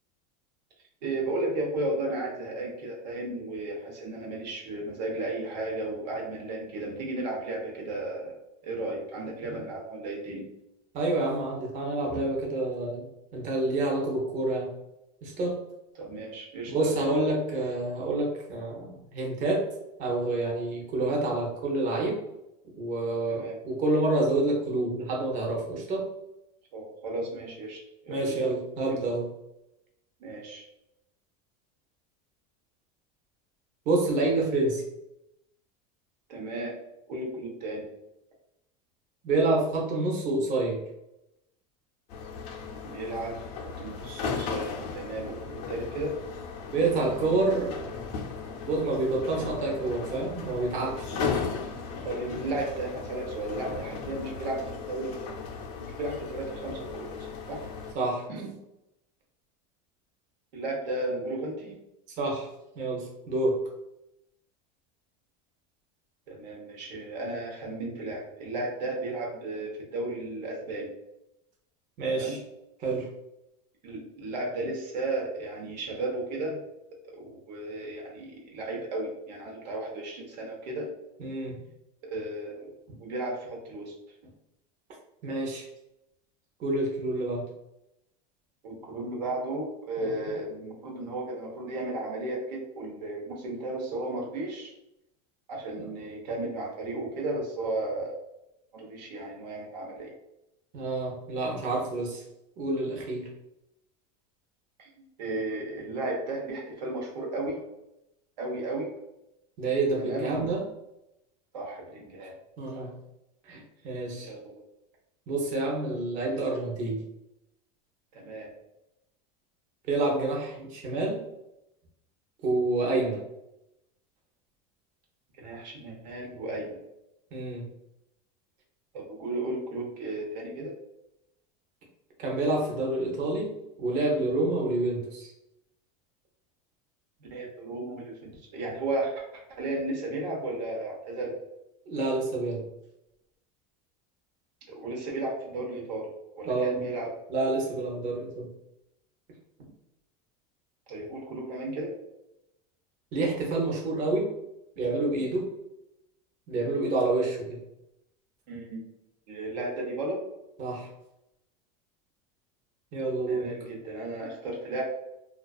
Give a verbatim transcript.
إيه بقول لك يا اخويا، والله انا قاعد زهقان كده فاهم، وحاسس ان انا ماليش مزاج لاي حاجه وقاعد ملان كده. ما تيجي نلعب لعبه كده؟ ايه رايك؟ عندك لعبه نلعبها ولا ايه الدنيا؟ ايوه يا عم، عندي. تعالى نلعب لعبه كده. انت ليها علاقه بالكوره يعني. قشطه. طب ماشي قشطه، بص، يلا. هقول لك آه، هقول لك آه، هنتات او يعني كلوهات على كل لعيب و... تمام. وكل مره ازود لك كلو لحد ما تعرفه. قشطه. خ- خلاص ماشي قشطه، يلا ماشي، بينا. يلا هبدا أهو. ماشي. بص، اللعيب ده فرنسي. تمام. قول الكلود تاني. بيلعب في خط النص وقصير. بيلعب في خط النص قصير، تمام. قول الكلود تاني كده. بيقطع الكور. بص، ما بيبطلش قطع الكور، فاهم؟ ما بيتعبش. طيب اللاعب ده، هسألك سؤال، اللاعب ده حاليا مش بيلعب في الدوري، مش بيلعب في الدوريات الخمسة الكبرى، صح؟ صح. اللاعب ده نجولو كانتي. صح، يلا دورك. تمام ماشي، انا خمنت لاعب. اللاعب ده بيلعب في الدوري الاسباني. تمام. ماشي، حلو. اللاعب ده لسه يعني شبابه كده، ويعني لعيب قوي، يعني عنده بتاع واحد وعشرين سنة وكده. امم آه، وبيلعب في خط الوسط. ماشي، قول الكلو اللي بعده. والكلو اللي بعده، آه، المفروض ان هو كان المفروض يعمل عملية في كتفه الموسم ده، بس هو مرضيش عشان يكمل مع فريقه وكده، بس هو مرضيش يعني ان هو يعمل العملية. اه لا، مش عارفه لسه. قول الأخير. آه، اللاعب ده ليه احتفال مشهور قوي قوي قوي. ده ايه ده، تمام. بلينجهام ده؟ صح، بلينجهام. اه. صح. ماشي. يلا بقى. بص يا عم، اللعيب ده أرجنتيني. تمام. بيلعب جناح شمال وأيمن. جناح شمال وأيمن. امم طب قول قول الكلوك آه، تاني كده. كان بيلعب في الدوري الإيطالي ولعب لروما واليوفنتوس. لعب في روما واليوفنتوس، يعني هو حاليا لسه بيلعب ولا اعتزل؟ لا، لسه بيلعب. ولسه بيلعب في الدوري الإيطالي ولا كان اه بيلعب؟ لا، لسه بيلعب في الدوري الإيطالي. طيب قول كلوك كمان كده. ليه احتفال مشهور قوي. بيعمله بإيده. بيعمله بإيده على وشه كده. مم. اللاعب ده ديبالا. صح. يلا تمام دورك. جدا، أنا اخترت لاعب.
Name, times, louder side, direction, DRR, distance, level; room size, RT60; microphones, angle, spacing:
voice 1, 1.0-8.3 8.6-10.5 16.0-17.2 23.3-23.6 26.7-28.3 28.9-29.0 30.2-30.6 36.3-36.8 37.1-37.9 42.8-43.4 43.6-46.2 52.0-54.6 54.9-55.2 55.6-57.7 58.3-58.5 60.5-61.7 66.3-70.9 72.1-72.4 73.8-76.6 77.1-80.9 82.0-82.7 83.0-83.9 88.6-94.7 95.5-98.2 98.7-100.1 104.8-107.6 108.4-108.9 110.0-110.5 111.5-112.3 112.7-112.8 114.2-114.5 118.1-118.5 123.0-123.1 125.4-126.8 128.9-130.7 137.3-141.4 144.7-146.1 146.4-147.1 150.9-151.9 158.5-158.8 159.3-160.2 163.3-164.8, right 2 dB, 90° right, -1 dB, 0.8 m, -34 dB
voice 2, 10.9-13.1 13.3-14.7 15.2-15.6 16.7-19.6 20.0-22.2 22.8-26.1 28.1-29.3 33.9-34.8 39.2-40.8 46.7-47.8 48.7-51.1 57.9-58.2 62.2-62.5 62.7-63.6 72.0-72.4 72.8-73.1 81.2-81.6 85.2-85.7 86.6-87.4 90.0-90.2 100.7-102.2 102.6-103.3 109.6-110.7 112.6-112.9 113.5-114.3 115.3-117.0 119.9-121.2 122.4-123.2 127.3-127.7 132.2-135.3 141.9-142.6 146.5-146.8 147.3-148.5 153.1-154.3 154.8-155.5 156.5-157.6 160.6-160.9 162.9-163.5, right 2 dB, 40° right, -1 dB, 0.7 m, -28 dB
sound 1, 42.1-57.9, left 5 dB, 65° left, 0.5 m, -36 dB
2.4 x 2.3 x 2.3 m, 0.88 s
supercardioid pair, 130°, 21 cm